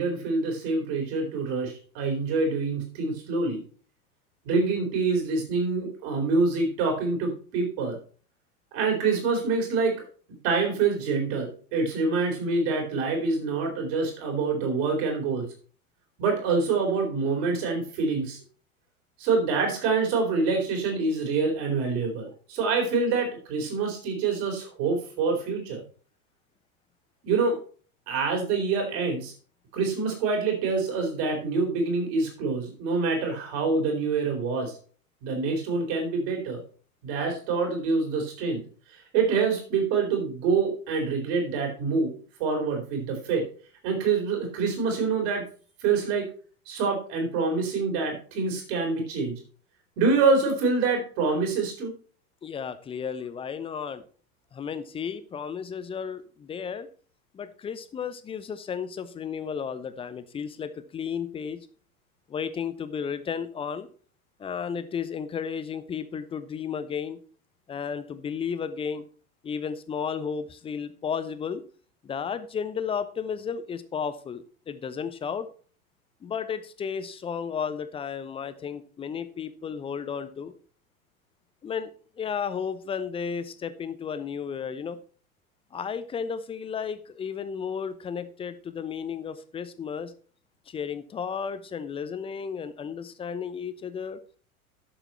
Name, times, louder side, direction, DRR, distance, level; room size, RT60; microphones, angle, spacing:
voice 1, 0.0-3.6 4.4-8.0 8.7-10.0 10.4-15.5 16.2-18.4 19.2-25.8 27.2-27.6 28.1-29.3 29.7-34.8 35.2-36.6 37.0-38.6 38.9-42.1 42.4-43.5 43.8-45.4 45.8-46.3 46.7-49.3 50.0-52.0, right 4 dB, 45° right, 2 dB, 4.1 m, -26 dB
voice 2, 52.4-54.0 54.5-56.9 57.3-61.7 62.3-63.9 64.4-67.2 67.7-69.0 69.4-71.6 72.0-75.5 76.2-80.5 81.6-85.0 85.7-90.1 90.7-94.2, left 7 dB, 15° left, 12 dB, 0.6 m, -33 dB
11.5 x 6.9 x 4.3 m, 0.42 s
figure-of-eight pair, 90°, 44 cm